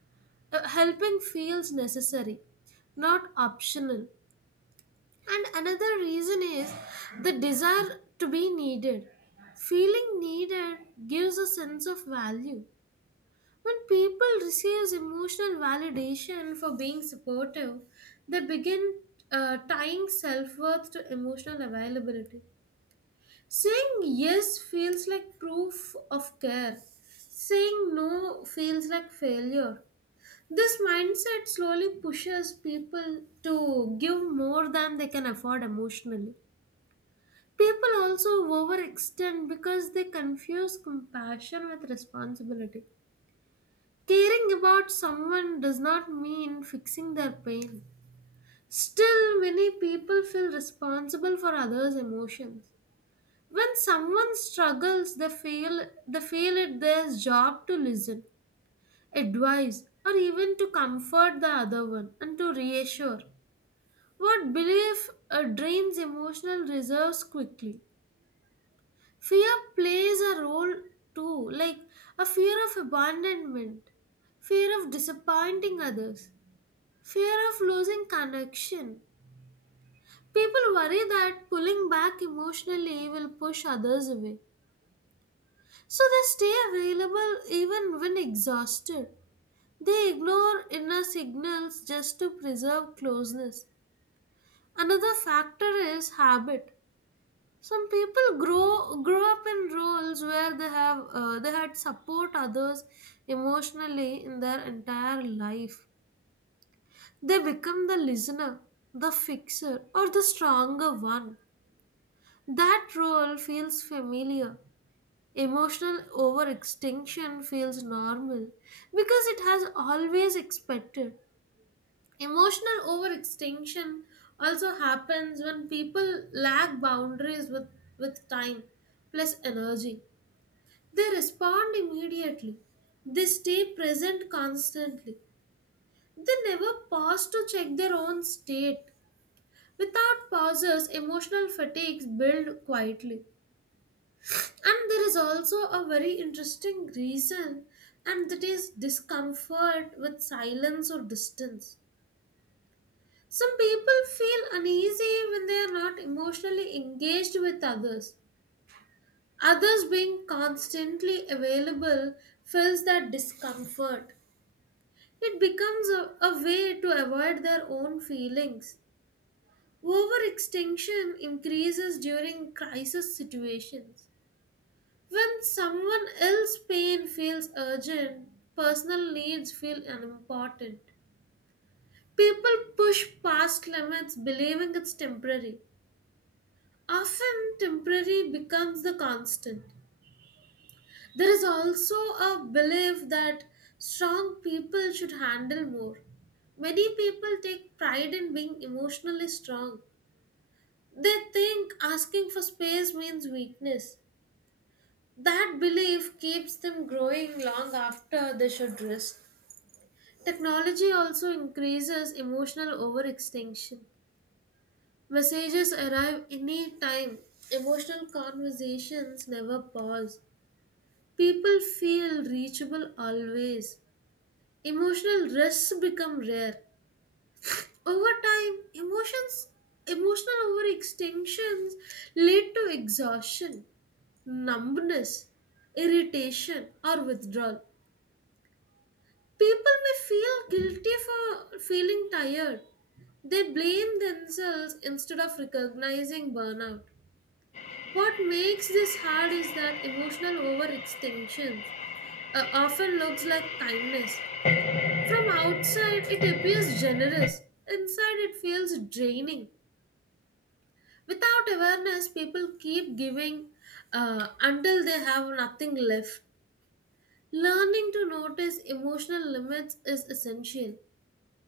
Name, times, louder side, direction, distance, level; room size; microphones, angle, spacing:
voice 1, 0.5-2.4 3.0-4.1 5.3-9.1 9.4-12.6 13.6-19.0 19.3-22.3 23.5-26.8 27.4-29.8 30.2-36.3 37.6-42.8 44.1-47.8 48.7-52.6 53.5-58.2 59.1-63.2 64.2-67.8 69.2-70.8 71.2-73.8 74.5-76.2 77.1-79.0 80.3-84.4 85.9-89.1 89.8-93.6 94.8-96.7 97.7-105.8 107.0-108.6 108.9-111.4 112.5-114.6 115.4-121.2 122.2-124.0 124.4-127.7 128.0-128.6 129.1-130.0 130.9-132.6 133.1-135.2 136.2-138.8 139.8-143.2 144.2-147.7 148.1-151.7 153.3-158.1 158.7-158.8 159.4-162.2 162.5-164.1 165.2-168.7 169.8-173.9 175.1-178.3 178.6-180.8 182.2-185.6 186.9-189.6 190.9-193.4 193.8-196.0 196.6-199.8 200.9-203.9 205.2-209.1 210.2-213.8 215.1-217.2 217.5-220.2 221.2-223.7 224.6-226.6 227.4-229.4 229.9-233.6 234.3-235.2 235.7-237.6 239.4-242.6 243.2-246.8 247.9-251.6 252.3-254.2 255.1-257.4 257.7-259.5 261.1-266.2 267.3-270.8, right 4 dB, 55° right, 0.6 m, -28 dB
sound 1, 247.5-257.3, left 5 dB, 40° left, 0.8 m, -33 dB
7.9 x 5.3 x 5.2 m
head